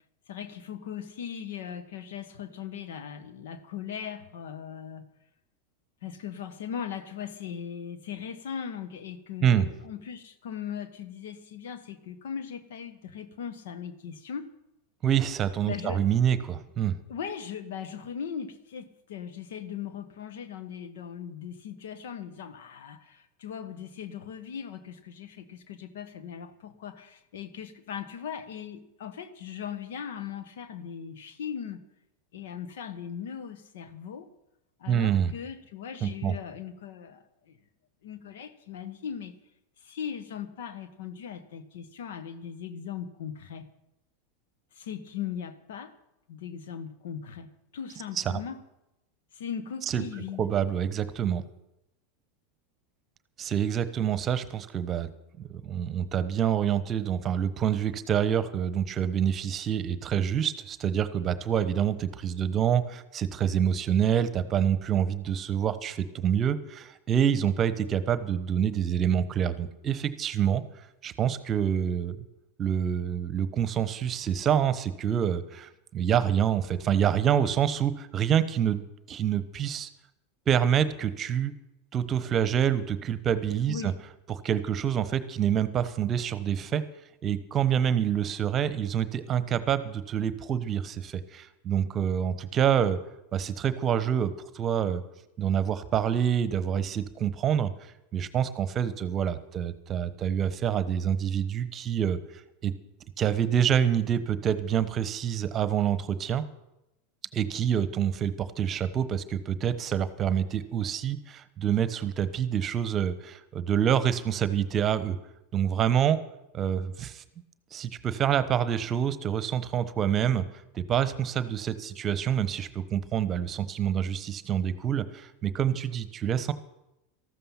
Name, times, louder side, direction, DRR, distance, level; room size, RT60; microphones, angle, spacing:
voice 1, 0.3-5.0 6.0-14.5 15.6-16.1 17.1-31.8 32.3-34.3 34.8-37.2 38.0-39.3 39.8-43.6 44.7-45.9 46.3-48.6 49.3-50.5 83.7-84.0, left 8 dB, 65° left, 11 dB, 1.3 m, -39 dB
voice 2, 15.0-17.0 34.9-35.3 36.0-36.3 48.2-48.4 49.9-50.0 50.4-51.4 53.4-55.1 55.4-70.6 71.0-72.2 72.6-79.9 80.5-81.5 81.9-83.9 84.3-86.8 87.2-93.0 93.3-95.0 95.4-102.2 102.6-102.7 103.2-106.4 107.3-115.2 115.5-116.2 116.5-117.2 117.7-120.4 120.7-126.5, right 9 dB, 35° right, 14 dB, 1.1 m, -27 dB
14.0 x 13.0 x 5.8 m, 0.86 s
figure-of-eight pair, 90°, 0 cm